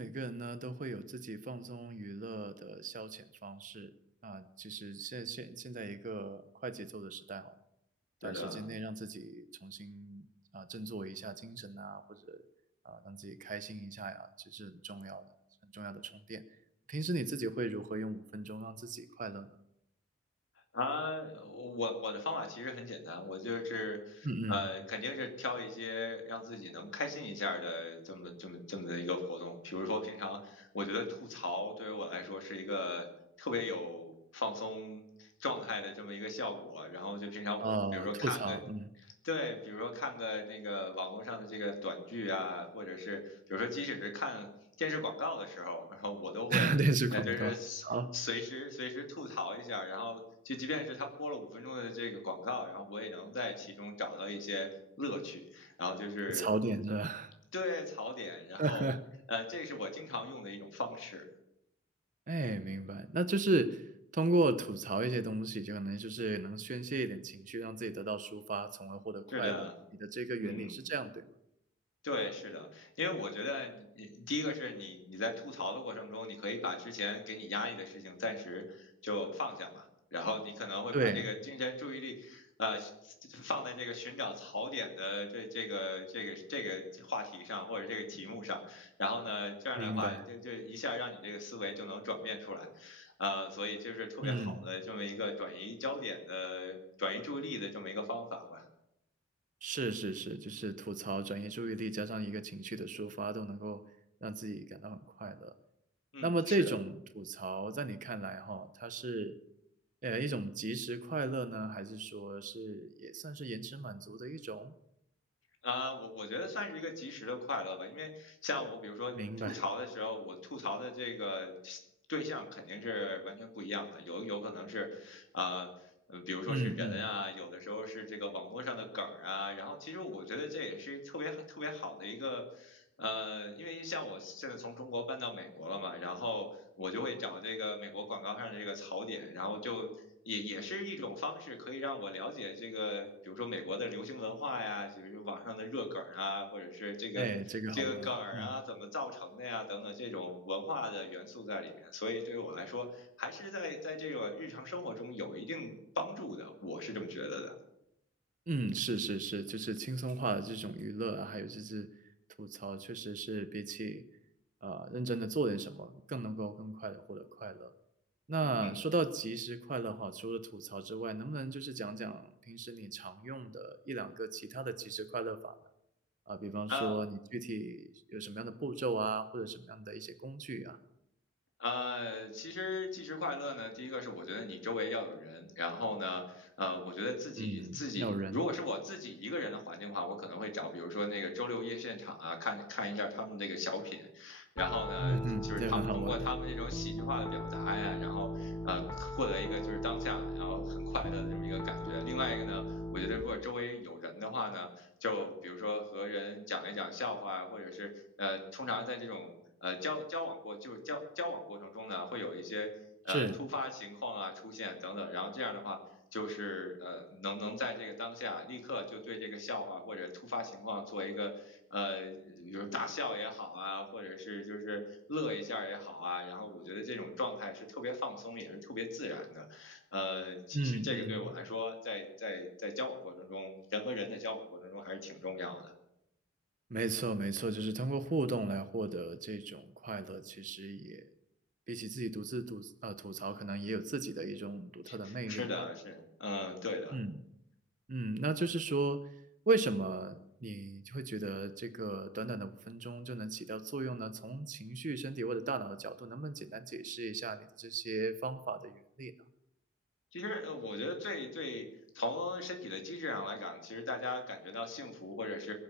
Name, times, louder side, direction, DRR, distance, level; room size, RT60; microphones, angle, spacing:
voice 1, 0.0-3.9 4.2-7.5 8.2-10.3 10.5-12.4 12.8-15.2 15.6-16.4 16.9-19.5 24.2-24.7 37.6-38.9 46.5-47.5 47.8-48.1 56.3-57.3 58.6-59.0 62.3-69.7 70.0-71.3 80.9-81.3 89.8-90.2 94.2-94.6 99.6-103.8 104.2-105.5 106.2-109.4 110.0-114.7 119.1-119.6 126.5-127.1 147.1-148.5 158.5-161.9 162.4-164.0 164.6-167.7 168.3-175.6 176.3-180.8 187.4-188.4 195.0-196.1 213.1-213.4 230.5-231.2 236.7-241.0 241.7-245.6 246.9-247.1 247.9-249.1 249.5-259.1, right 2 dB, 40° right, 13 dB, 0.9 m, -36 dB
voice 2, 8.2-8.7 20.7-33.1 33.4-38.6 39.2-44.5 44.8-46.7 47.1-47.8 48.1-54.7 55.0-56.5 57.5-58.9 59.3-61.2 69.3-69.7 70.4-70.7 72.0-79.9 80.1-98.6 106.1-106.7 115.6-119.2 119.4-121.8 122.1-125.7 126.1-136.5 136.8-139.9 140.3-147.3 147.7-157.5 168.4-168.8 176.7-177.0 181.6-202.6 202.9-207.9 208.2-209.3 209.6-212.7 213.0-215.8 216.1-235.7 244.9-247.0 260.1-261.7 261.9-265.5, left 2 dB, 85° left, 5 dB, 2.5 m, -38 dB
Piano, 194.6-203.2, equal, 15° left, 0.7 m, -39 dB
22.0 x 7.7 x 6.9 m, 0.78 s
head